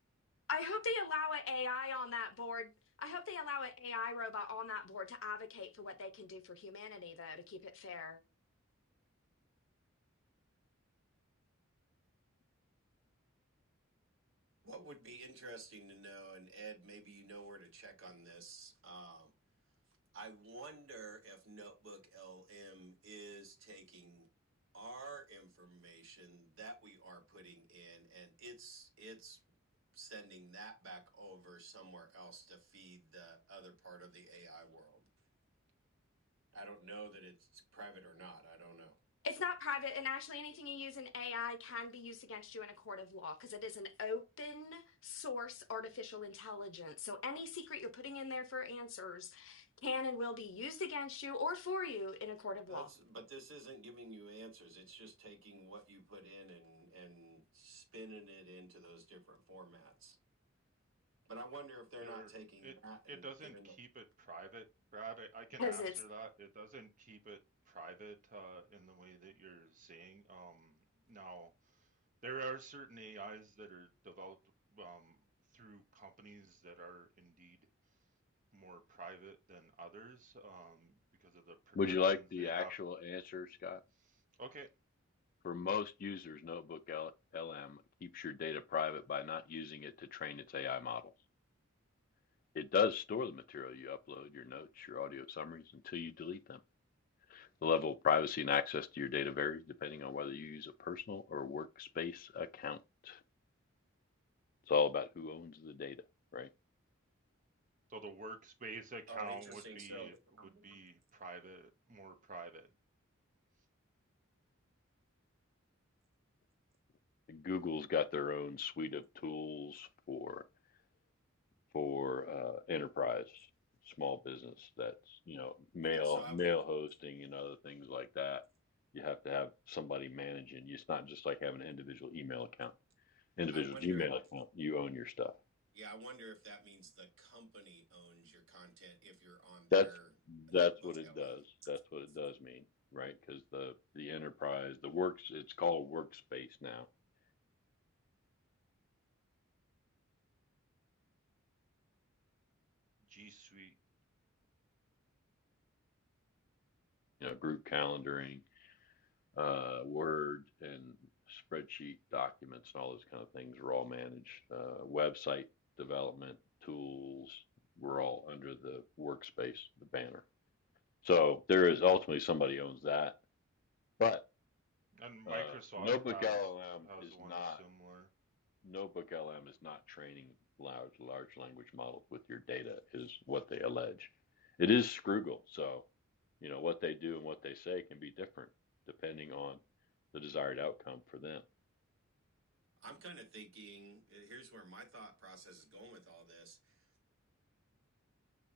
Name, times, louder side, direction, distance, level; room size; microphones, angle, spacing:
voice 1, 0.5-2.7 3.0-8.2 39.2-52.9 65.6-65.9, left 4 dB, 70° left, 0.7 m, -41 dB
voice 2, 14.6-19.3 20.1-24.3 24.7-29.4 29.9-35.1 36.5-39.0 52.7-60.2 61.3-63.7 109.1-110.1 110.4-110.8 125.8-126.5 133.5-134.1 135.7-140.1 140.5-140.7 141.0-141.4 192.8-196.9, right 3 dB, 70° right, 1.1 m, -52 dB
voice 3, 63.1-64.6 64.9-67.4 67.7-70.8 71.1-71.5 72.2-74.4 74.7-75.2 75.5-77.6 78.5-82.0 82.4-82.7 84.4-84.7 107.9-110.1 110.6-112.7 153.1-153.7 174.9-176.4 176.8-178.1, right 3 dB, 40° right, 0.7 m, -49 dB
voice 4, 81.7-83.8 85.4-91.0 92.5-96.6 97.3-103.2 104.7-106.0 106.3-106.5 117.3-120.4 121.7-123.5 123.9-128.4 128.9-132.7 133.4-135.3 139.7-139.9 140.3-142.6 142.9-146.9 157.2-158.4 159.4-161.0 161.3-165.5 165.8-166.4 166.6-167.4 167.8-169.7 169.9-170.2 171.0-173.1 174.0-174.2 175.3-177.6 178.6-180.3 180.6-184.1 184.6-185.8 186.4-188.5 189.0-189.6 190.1-191.4, left 6 dB, 40° left, 0.3 m, -37 dB
7.0 x 2.8 x 2.5 m
head